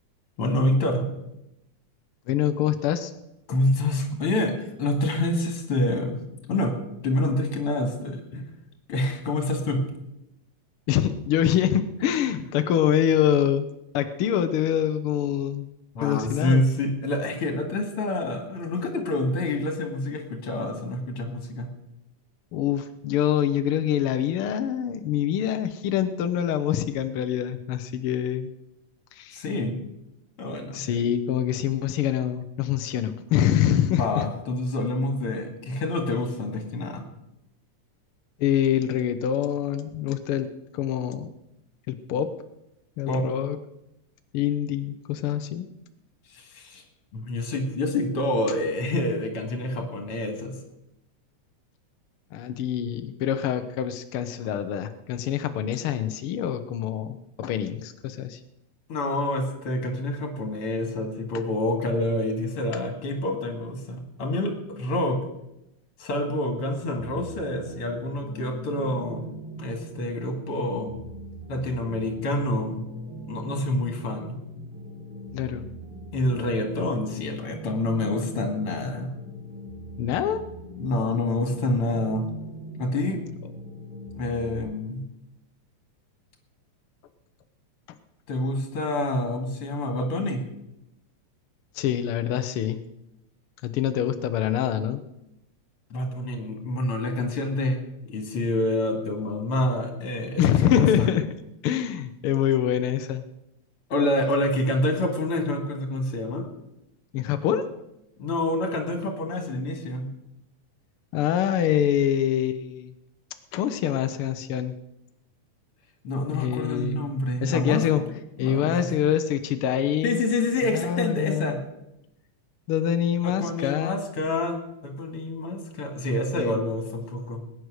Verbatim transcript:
Bueno, Víctor, Bueno, ¿cómo estás? ¿cómo estás? Oye, la otra vez, este... Bueno, primero, antes que nada, este... ¿Cómo estás tú? Yo bien. Estás como medio activo, te veo como Ah, sí, emocionado. sí. La- es que la otra vez estaba... Bueno, nunca te pregunté qué clase de música escuchabas o no escuchas música. Uf, yo, yo creo que la vida, mi vida gira en torno a la música en realidad. Así que Sí. Ah, bueno. sí, como que sin música no, no funciono. Va, entonces hablemos de... ¿Qué género te gusta antes que nada? El reggaetón, me gusta el, como el pop, el Pop. rock, indie, cosas así. Yo soy, yo soy todo de, de canciones japonesas. Anti, pero ja- ja- can- da- da- canciones japonesas en sí o como openings, cosas así. No, este, canciones japonesas, tipo Vocaloid, ¿qué será? K-pop también me gusta. A mí el rock, salvo Guns N' Roses y alguno que otro, este, grupo latinoamericano, no, no soy muy fan. Claro. Y el reggaetón, sí, el reggaetón no me gusta nada. ¿Nada? No, no me gusta nada. ¿A ti? Eh, ¿te gusta, cómo se llama? Bad Bunny. Sí, la verdad sí. A ti no te gusta para nada, ¿no? Bad Bunny, bueno, la canción de Y si veo a tu mamá, eh, esa sí me gusta. Es muy buena esa. O la, o la que cantó en japonés, no me acuerdo cómo se llama. ¿En Japón? No, una cantó en japonés al inicio. Ah, eh... ¿cómo se llama esa canción? No, no me acuerdo el Eh... nombre. Esa que hace Amor. como... Ah, Iwasu sí, sí, Tsuchitai. sí, sí, sí, exactamente, esa. Dodo ni masu ka? Baponimaska, Baponimaska. Sí, esa igual me Sí. gusta un poco.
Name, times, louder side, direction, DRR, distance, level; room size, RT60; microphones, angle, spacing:
voice 1, 0.4-1.1 3.5-6.8 7.0-8.4 8.9-9.9 15.9-21.7 29.3-29.8 30.4-30.8 33.9-37.1 43.1-43.3 46.3-46.8 47.1-50.6 58.9-65.2 66.0-69.3 69.5-70.9 71.5-72.8 73.3-74.4 76.1-79.1 80.8-82.3 82.8-83.2 84.2-85.0 88.3-90.5 95.9-97.8 98.1-101.1 103.9-106.5 108.2-110.1 116.0-117.9 118.4-118.9 120.0-121.6 123.2-127.4, left 1 dB, 50° left, 5 dB, 2.9 m, -27 dB
voice 2, 2.3-3.1 10.9-13.7 13.9-15.7 16.0-16.6 22.5-28.5 29.1-29.4 30.7-34.3 38.4-40.5 40.7-41.3 41.9-42.3 43.0-43.6 44.3-45.7 52.3-58.4 75.3-75.7 80.0-80.4 91.7-92.8 93.6-95.0 100.4-101.3 101.6-103.2 107.1-107.6 111.1-112.9 113.5-114.7 116.2-117.0 117.4-118.1 118.4-120.2 120.7-121.5 122.7-124.0 126.4-126.6, left 10 dB, 75° left, 9 dB, 1.2 m, -25 dB
sound 1, 67.0-84.6, right 1 dB, 70° right, 7.3 m, -40 dB
20.0 x 9.6 x 6.4 m, 0.88 s
omnidirectional pair, 3.5 m